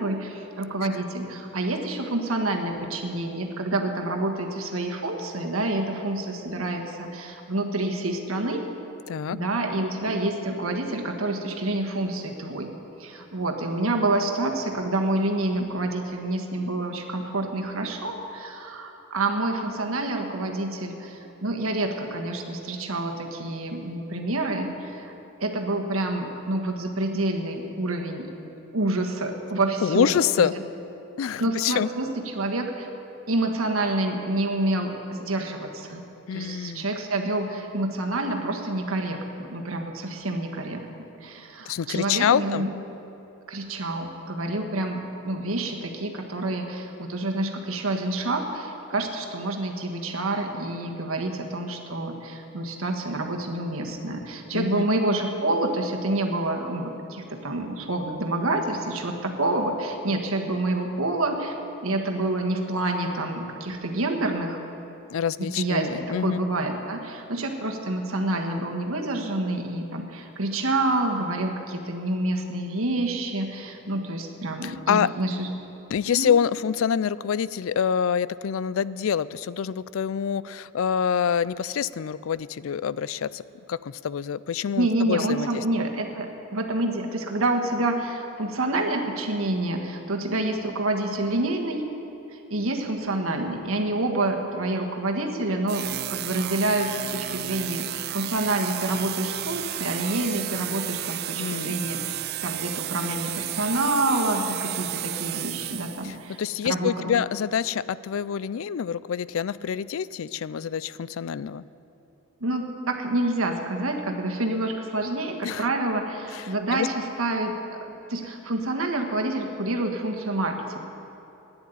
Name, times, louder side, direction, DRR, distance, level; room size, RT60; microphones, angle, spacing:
voice 1, 0.0-8.6 9.3-12.7 13.0-25.1 25.4-28.3 28.7-30.5 31.4-32.9 33.3-36.0 36.3-40.8 41.2-42.7 43.5-61.6 61.8-64.6 65.5-75.5 76.1-76.3 84.8-91.8 92.3-106.4 106.6-107.1 112.4-120.8, right 2 dB, 80° right, 3 dB, 1.5 m, -28 dB
voice 2, 9.1-9.4 29.8-30.5 31.2-31.9 36.3-36.8 41.7-42.7 54.5-54.9 65.1-66.4 74.6-75.1 75.9-83.4 83.7-85.6 101.4-101.8 106.0-111.6 115.4-115.6 116.3-116.9, left 7 dB, 70° left, 18 dB, 0.4 m, -26 dB
sound 1, 95.7-106.2, right 14 dB, 50° right, 0.3 m, -32 dB
11.5 x 9.8 x 9.2 m, 3.0 s
head